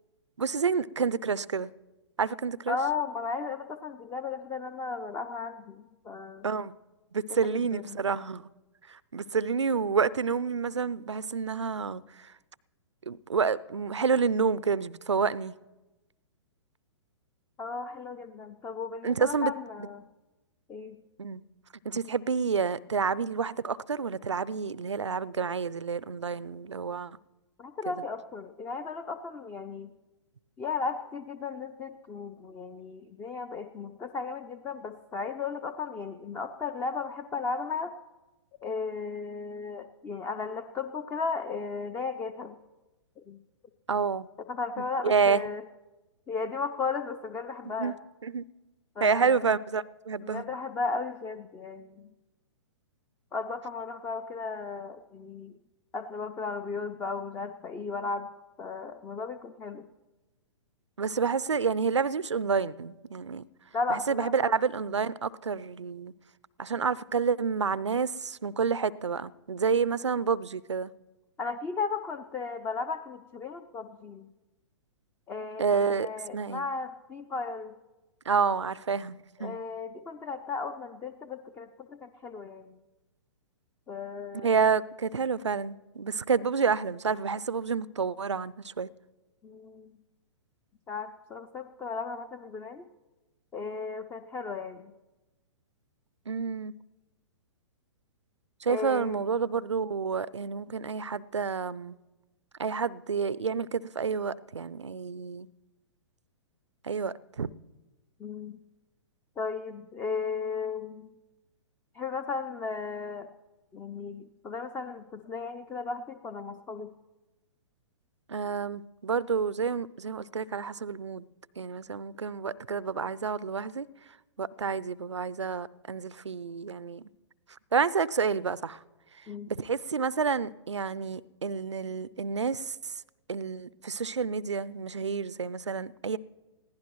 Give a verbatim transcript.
بصي زي كاندي كراش كده. عارفه كاندي كراش؟ اه، ما انا عايزه اقولك اصلا دي اللعبه الوحيده اللي انا بلعبها عندي. ف اه، فكرة بتسليني لذيذة. بصراحه. بتسليني، ووقت نومي مثلا بحس انها وق- حلوه للنوم كده، مش بتفوقني. اه، حلوة جدا. طب انت وبالنسبة اصلا بت... بت... مثلا ايه؟ مم. انت بتحبي تلعبي لوحدك اكتر، ولا تلعبي اللي هي الالعاب الجماعيه دي اللي هي الاونلاين اللي هو بحس كده؟ دلوقتي اكتر، يعني عايزة اقولك اصلا يعني في العاب كتير جدا نزلت و- ويعني الدنيا بقت متسعة جامد جدا. بس عايزة اقولك اصلا يعني ان اكتر لعبة بحب العبها آه يعني على اللابتوب وكده، آه اللي هي جاتا. اه. مش عارفة عارفاها ولا لأ، بس ياه. آه هي قديمة خالص بس بجد بحبها. ف هي حلوه فعلا، بصراحة بجد بحبها. بحبها قوي بجد يعني. وقت بقى لما اروح بقى وكده، يعني قبل بقى في العربيات بقى ومش عارفة ايه والعب، فالموضوع بيكون حلو. بس بحس يعني هي اللعبه دي مش اونلاين يعني. لا لا، بحس بحب اونلاين الالعاب برضه. الاونلاين اكتر، ال- عشان اعرف اتكلم مع الناس من كل حته بقى، زي مثلا بابجي كده. انا في لعبة كنت بلعبها كانت شبيهة ببجي، آه كانت آه آه اسمها ايه؟ اسمها فري فاير. اه، عارفاها. آه دي كنت لعبتها اول ما نزلت، بس كانت فترة كانت حلوة يعني. ف هي كانت حلوه فعلا، بس كانت بابجي احلى، مش عارفه، بحس بابجي متطوره عنها شويه. مم، مش عارفة بصراحة، بس انا كنت بلعبها مثلا من زمان. آه وكانت حلوة يعني. امم شايفه آه الموضوع ده برضو، يعني ممكن اي حد اي حد يعمل كده في اي وقت، يعني اي اي وقت. مم. طيب، آه تحبي مثلا آه، يعني تقدري مثلا تسلية يعني كده لوحدك ولا مع أصحابك؟ أم، برضو زي زي ما قلت لك، على حسب المود. يعني مثلا ممكن وقت كده ببقى عايزه اقعد لوحدي، وقت عادي ببقى عايزه انزل فيه يعني. طب انا اسالك سؤال بقى، صح؟ مم. بتحسي مثلا يعني ان ال- الناس ال- في السوشيال ميديا، المشاهير زي مثلا اي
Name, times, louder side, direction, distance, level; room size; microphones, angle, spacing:
voice 1, 0.4-1.7 2.2-2.8 6.4-6.7 7.1-8.5 8.9-12.3 13.1-15.5 19.0-19.5 21.2-21.4 21.8-27.2 27.9-28.0 43.9-44.3 44.8-45.4 47.6-47.9 48.2-48.4 49.0-50.4 61.0-63.4 63.9-66.1 66.6-70.9 75.6-76.7 78.3-79.6 84.4-88.9 96.3-96.7 98.6-102.0 102.6-105.5 106.8-107.5 118.3-121.3 121.6-123.9 124.4-127.0 127.7-128.8 129.5-132.9 133.3-136.2, right 5 dB, 85° right, 0.5 m, -29 dB
voice 2, 2.7-6.5 7.4-8.0 17.6-20.1 20.7-21.0 27.6-29.9 30.6-38.0 38.6-42.6 43.3-43.4 44.5-45.6 46.3-48.0 49.0-49.4 50.2-52.1 53.3-55.6 55.9-58.3 58.6-59.9 63.7-64.5 71.4-74.3 75.3-77.7 79.4-82.8 83.9-84.6 89.4-90.0 90.9-92.8 93.5-94.9 98.7-99.2 108.2-108.6 109.4-111.1 111.9-113.3 113.7-116.9 129.3-129.5, left 4 dB, 15° left, 0.5 m, -35 dB
21.0 x 15.5 x 3.0 m
figure-of-eight pair, 115°, 15 cm